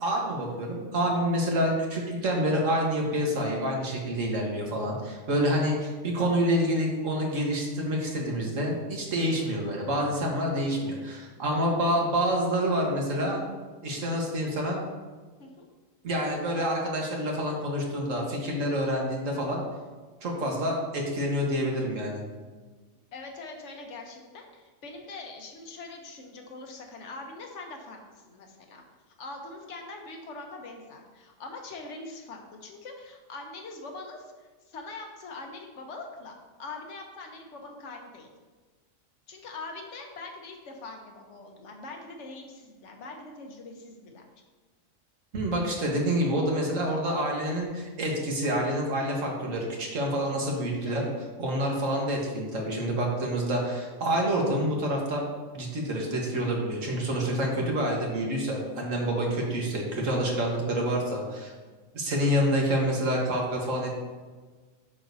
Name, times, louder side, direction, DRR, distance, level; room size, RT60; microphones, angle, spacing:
voice 1, 0.0-13.4 13.8-14.8 16.0-19.6 20.2-22.2 45.3-51.1 51.4-55.2 55.5-61.5 61.9-63.9, equal, 65° right, -1 dB, 1.8 m, -27 dB
voice 2, 23.1-28.8 29.2-38.3 39.3-44.2 50.2-51.1 60.7-61.0, left 3 dB, 60° left, 2 dB, 1.3 m, -43 dB
9.4 x 6.2 x 2.7 m, 1.4 s
omnidirectional pair, 1.4 m